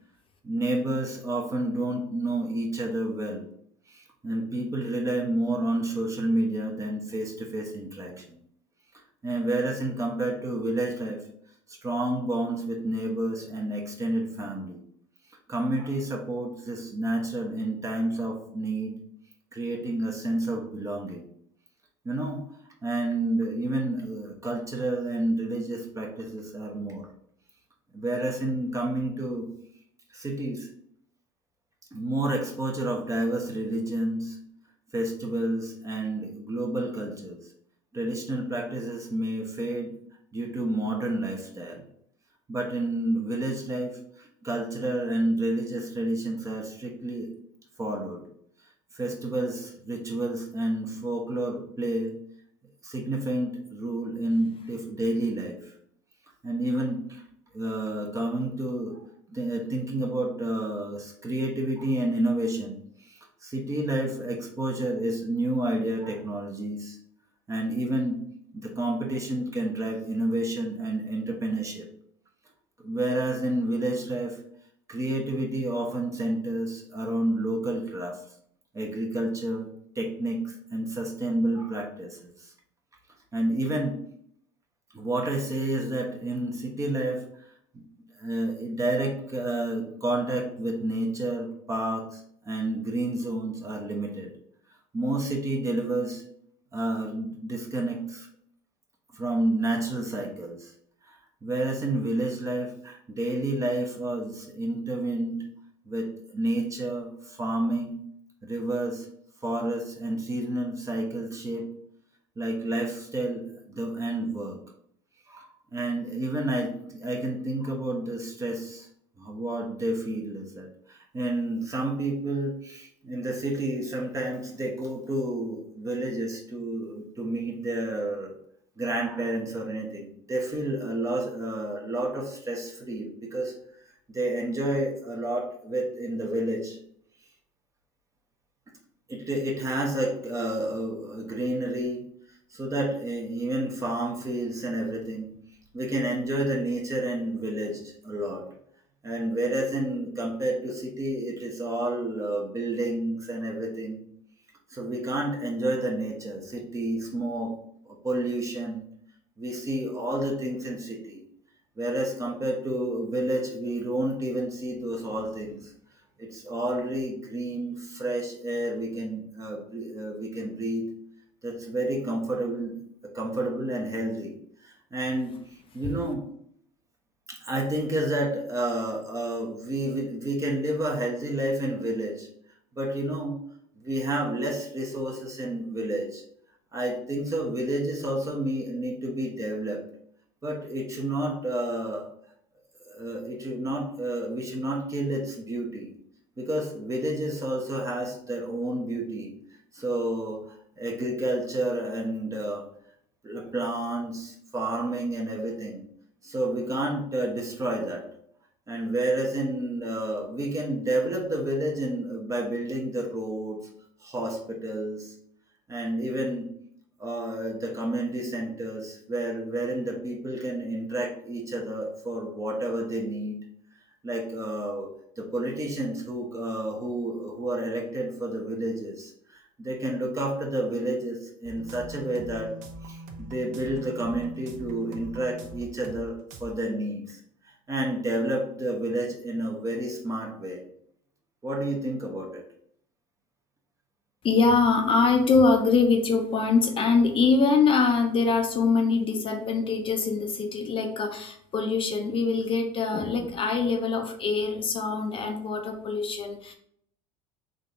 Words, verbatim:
Neighbors often don't know each other well, and people rely more on social media than face to face interaction. And whereas in compared to village life, strong bonds with neighbors and extended family. Community supports is natural in times of need, creating a sense of belonging. You know, and even uh, cultural and religious practices are more. Whereas in coming to cities, more exposure of diverse religions, festivals, and global cultures. Traditional practices may fade due to modern lifestyle, but in village life, cultural and religious traditions are strictly followed. Festivals, rituals, and folklore play significant role in dif- daily life. And even uh, coming to th- thinking about uh, creativity and innovation, city life exposure is new idea technologies, and even the competition can drive innovation and entrepreneurship, whereas in village life, creativity often centers around local crafts, agriculture, techniques, and sustainable practices. And even what I say is that in city life, uh, direct uh, contact with nature, parks, and green zones are limited. Most city delivers uh, disconnects from natural cycles. Whereas in village life, daily life was intertwined with nature, farming, rivers, forests, and seasonal cycles shape like lifestyle the, and work. And even I, I can think about the stress, what they feel is that. And some people in the city, sometimes they go to villages to, to meet their grandparents or anything. They feel a lot, a lot of stress free because they enjoy a lot with in the village. It it has a, uh, a greenery, so that uh, even farm fields and everything, we can enjoy the nature and village a lot. And whereas in compared to city, it is all uh, buildings and everything, so we can't enjoy the nature. City smoke, pollution, we see all the things in city, whereas compared to village, we don't even see those all things. It's already green, fresh air we can uh, bre- uh, we can breathe. That's very comfortable, comfortable and healthy. And you know, I think is that uh, uh, we will- we can live a healthy life in village, but you know, we have less resources in village. I think so. Villages also me, need to be developed, but it should not. Uh, uh, it should not. Uh, we should not kill its beauty, because villages also has their own beauty. So agriculture and uh, pl- plants, farming, and everything. So we can't uh, destroy that. And whereas in uh, we can develop the village in uh, by building the roads, hospitals, and even uh, the community centers where wherein the people can interact each other for whatever they need, like uh, the politicians who uh, who who are elected for the villages, they can look after the villages in such a way that they build the community to interact each other for their needs and develop the village in a very smart way. What do you think about it? Yeah, I too agree with your points, and even uh, there are so many disadvantages in the city, like uh, pollution. We will get uh, like high level of air, sound, and water pollution.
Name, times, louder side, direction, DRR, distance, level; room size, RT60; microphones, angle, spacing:
voice 1, 0.4-3.5 3.9-8.4 9.2-11.2 11.7-14.8 15.5-19.0 19.5-21.3 22.0-22.4 22.8-27.1 27.9-29.5 30.1-30.7 31.9-34.4 34.9-37.4 37.9-39.9 40.3-41.8 42.5-47.3 47.8-48.2 48.9-52.1 52.8-55.7 56.4-57.2 57.5-59.0 59.3-67.0 67.5-68.2 68.5-71.9 72.8-74.4 74.9-78.2 78.7-82.5 83.3-84.0 84.9-87.2 87.7-87.8 88.2-94.3 94.9-96.2 96.7-98.3 99.1-100.7 101.1-105.4 105.9-108.0 108.4-109.1 109.4-111.7 112.4-114.6 115.3-118.9 119.2-128.4 128.8-133.5 134.1-136.8 139.1-142.0 142.5-145.3 145.7-148.4 149.0-154.0 154.7-157.6 157.9-158.8 159.4-161.2 161.8-165.7 166.2-170.9 171.4-172.8 173.1-174.3 174.6-176.2 177.3-182.3 182.7-183.4 183.8-186.2 186.7-189.8 190.4-192.1 192.9-195.9 196.4-199.3 199.7-202.6 203.2-205.8 206.2-208.1 208.7-213.6 214.0-215.1 215.7-216.5 217.0-223.4 224.0-224.9 225.2-232.5 232.8-240.6 241.4-242.4, right 1 dB, 20° right, 0 dB, 1.1 m, -30 dB
SQ Never Satisfied Music, 231.4-236.0 236.3-236.5, right 2 dB, 60° right, 0.7 m, -42 dB
voice 2, 244.2-256.5, left 4 dB, 40° left, 4 dB, 0.7 m, -23 dB
3.8 x 2.8 x 3.6 m, 0.67 s
supercardioid pair, 90°, 14 cm